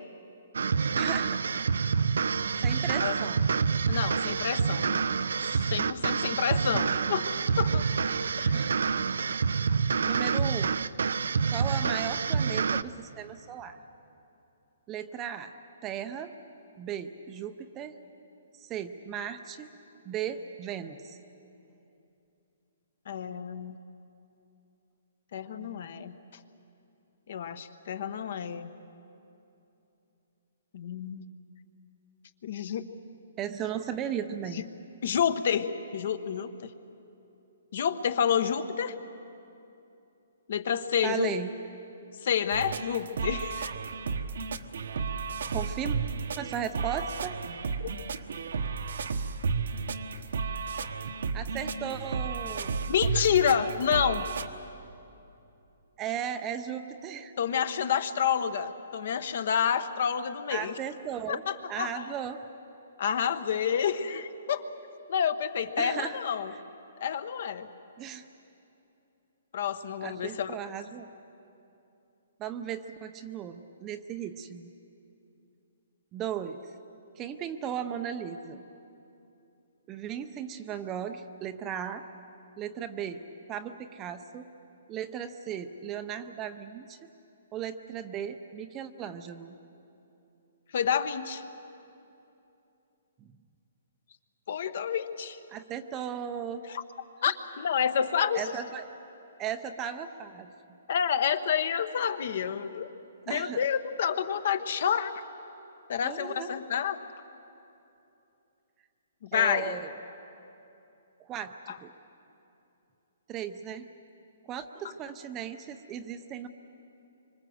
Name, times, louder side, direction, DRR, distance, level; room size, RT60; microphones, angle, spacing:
toxik looper, 0.5-12.8, right 5 dB, 85° right, 0.6 m, -27 dB
voice 1, 0.9-1.4 2.6-3.4 6.7-6.8 8.5-8.7 10.0-10.8 11.5-13.8 14.9-15.5 15.8-16.3 16.8-18.0 18.6-19.7 20.0-21.2 25.6-25.8 33.4-34.7 41.0-41.5 45.5-46.0 46.4-47.4 51.3-52.8 56.0-57.3 60.5-61.4 61.7-62.5 65.8-66.2 68.0-68.3 70.0-71.1 72.4-74.7 76.1-76.6 77.2-78.6 79.9-82.0 82.6-83.2 83.5-84.5 84.9-87.1 87.5-89.6 93.2-93.3 95.5-96.7 98.3-98.9 99.4-100.8 103.3-103.7 106.0-106.5 109.3-109.9 111.2-111.9 113.3-113.9 114.5-116.5, right 9 dB, 15° right, 8 dB, 0.7 m, -36 dB
voice 2, 3.9-5.0 5.4-7.8 8.4-8.5 23.1-23.8 25.3-26.1 27.3-28.7 30.7-31.2 32.4-32.9 34.5-34.7 35.0-36.7 37.7-38.9 40.5-41.3 42.2-43.7 47.8-47.9 52.9-54.3 57.4-60.8 61.3-62.1 63.0-64.7 65.1-66.5 67.0-67.7 69.5-70.6 90.7-91.4 94.5-95.4 96.7-96.8 97.2-98.4 100.9-102.9 103.3-105.1 105.9-107.0 109.2-109.7 111.7-111.8, left 8 dB, 50° left, 11 dB, 1.0 m, -29 dB
sound 1, 42.5-54.5, right 5 dB, 65° right, 1.1 m, -33 dB
25.5 x 25.0 x 7.8 m, 2.8 s
hypercardioid pair, 170°, 0 cm